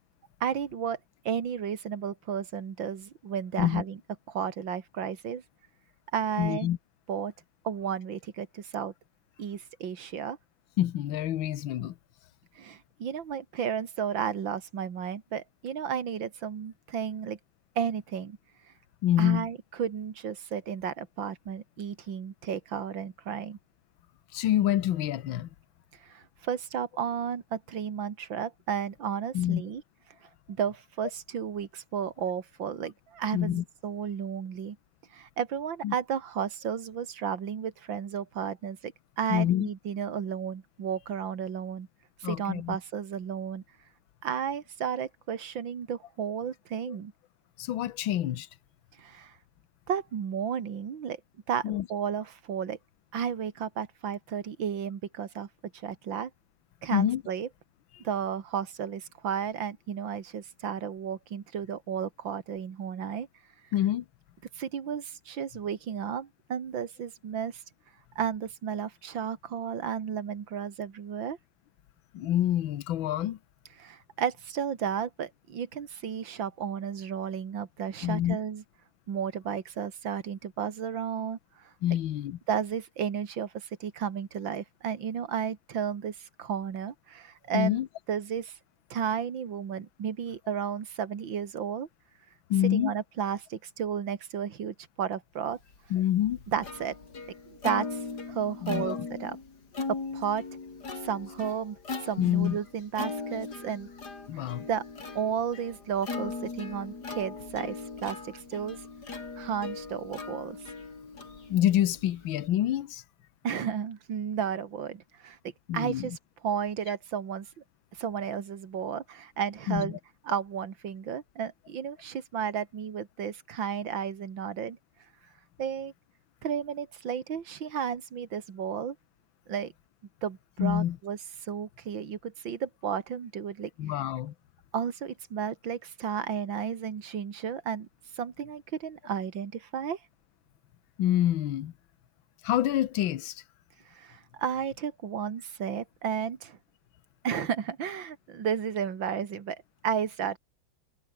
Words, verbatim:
I did what any reasonable person does when they're Mhm. having a quarter life crisis. I Mhm. bought a one way ticket to Southeast Asia. Very reasonable. You know, my parents thought I'd lost my mind, but you know, I needed something like anything. Mhm. I couldn't just sit in that apartment eating takeout and crying. So you went to Vietnam. First stop on a three month trip, and Mhm. honestly, the first two weeks were awful. Like, I was Mhm. so lonely. Everyone at the hostels was traveling with friends or partners. Like, I'd Mhm. eat dinner alone, walk around alone, sit on Okay. buses alone. I started questioning the whole thing. So what changed? That morning, like that Mm. wall of four, like I wake up at five thirty a m because of a jet lag, can't Mhm. sleep. The hostel is quiet, and you know, I just started walking through the old quarter in Honai. Mhm. The city was just waking up, and this is mist and the smell of charcoal and lemongrass everywhere. Mm, go on. It's still dark, but you can see shop owners rolling up their Mhm. shutters. Motorbikes are starting to buzz around. Like, Mm. there's this energy of a city coming to life. And you know, I turn this corner, and Mhm. there's this tiny woman, maybe around seventy years old, sitting Mhm. on a plastic stool next to a huge pot of broth. Mhm. That's it. Like, that's her whole setup. A pot, some herb, some Mhm. noodles in baskets, and Wow. the all these locals sitting on kid-sized plastic stools, hunched over bowls. Did you speak Vietnamese? Not a word. Like, I Mm. just pointed at someone's someone else's bowl and held up one finger. Uh, you know, she smiled at me with this kind eyes and nodded. Like, three minutes later, she hands me this bowl. Like, the broth Mhm. was so clear. You could see the bottom, dude. Like, Wow. also, it smelled like star anise and ginger and something I couldn't identify. Mm. How did it taste? I took one sip and this is embarrassing, but I started.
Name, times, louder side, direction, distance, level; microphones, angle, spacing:
voice 1, 0.4-1.0 1.3-4.0 4.3-5.4 6.1-6.7 7.1-7.3 7.6-8.9 9.4-10.4 12.6-17.4 17.8-18.4 19.2-23.6 26.0-29.8 30.5-34.8 35.1-41.9 42.2-43.6 44.2-47.1 49.0-49.3 49.9-51.2 51.5-52.8 53.1-55.5 55.7-56.3 56.8-57.5 58.0-63.3 64.6-67.6 68.2-71.4 73.8-78.6 79.1-81.4 82.5-87.8 88.1-88.5 88.9-91.9 92.7-95.6 96.5-97.0 97.5-99.4 99.9-100.4 101.0-103.9 104.3-104.8 105.2-108.8 109.4-110.6 113.4-115.4 115.7-116.2 116.4-117.5 118.0-120.0 120.2-124.8 125.6-125.9 126.4-129.0 129.5-129.7 130.2-133.7 134.7-137.9 138.1-140.0 143.9-146.6 147.2-150.4, right 8 dB, 70° right, 2.6 m, -33 dB
voice 2, 6.4-6.8 10.8-12.0 19.0-19.5 24.3-25.5 29.3-29.6 33.3-33.6 35.8-35.9 39.3-39.7 42.2-42.8 46.9-47.0 47.6-48.5 51.6-51.9 56.9-57.2 63.7-64.1 72.1-73.4 78.0-78.4 81.8-82.4 87.5-87.9 92.5-92.9 95.9-96.4 98.6-99.0 102.2-102.6 104.3-104.7 111.5-113.0 115.7-116.1 119.7-119.9 130.6-131.0 133.8-134.3 141.0-141.7 142.4-143.4, left 12 dB, 75° left, 1.7 m, -27 dB
Plucked string instrument, 95.7-112.5, left 4 dB, 55° left, 4.0 m, -39 dB
omnidirectional pair, 2.2 m